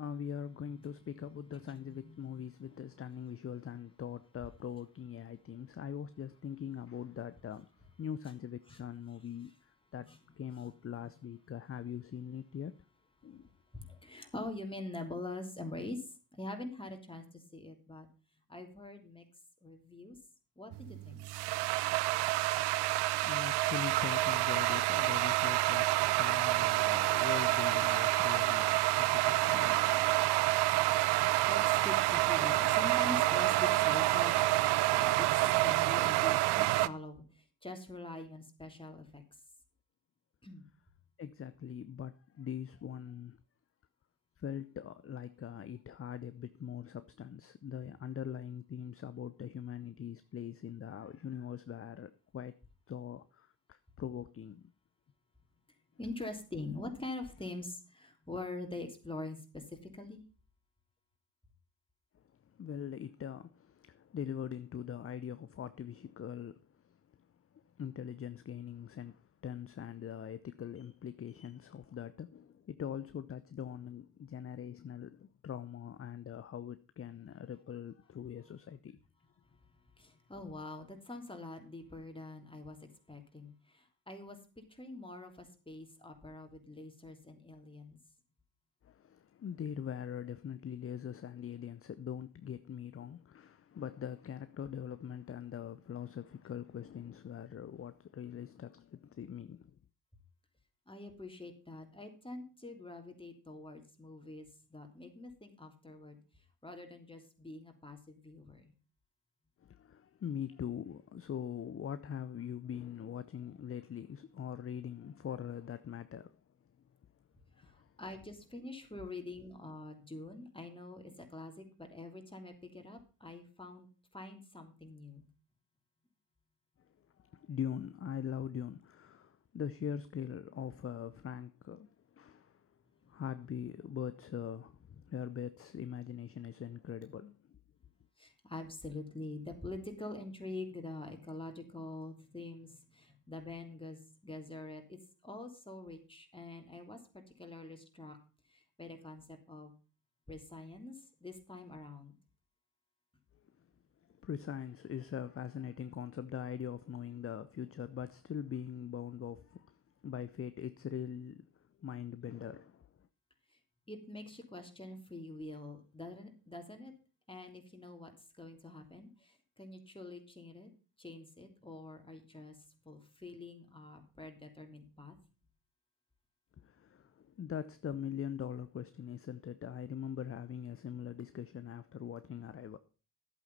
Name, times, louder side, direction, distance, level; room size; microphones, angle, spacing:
voice 1, 0.0-7.7 8.0-9.5 9.9-10.1 10.4-12.7 13.2-13.5 23.2-30.8 35.4-35.7 41.2-43.4 44.4-52.5 52.9-54.7 62.6-66.6 67.5-79.0 88.8-99.7 109.6-116.3 117.6-117.9 127.3-131.9 132.2-132.6 133.1-137.4 154.2-159.8 160.0-161.5 161.8-162.9 176.6-182.8, left 9 dB, 30° left, 0.7 m, -42 dB
voice 2, 1.2-2.9 8.7-8.8 10.0-10.2 10.6-10.8 11.0-11.1 11.5-11.6 13.7-18.1 18.5-19.2 19.6-20.2 20.6-21.2 31.4-34.4 34.9-39.2 40.4-40.6 56.0-60.2 79.9-84.4 84.7-88.0 96.5-96.6 100.9-106.2 106.6-108.7 117.6-123.9 124.1-125.3 138.2-148.2 148.5-149.7 150.3-152.2 163.9-166.9 167.3-168.1 168.4-170.7 171.0-172.5 172.8-175.2, left 2 dB, 10° left, 3.0 m, -45 dB
sound 1, 20.7-36.9, right 18 dB, 60° right, 0.6 m, -28 dB
11.5 x 8.3 x 5.5 m
figure-of-eight pair, 40°, 47 cm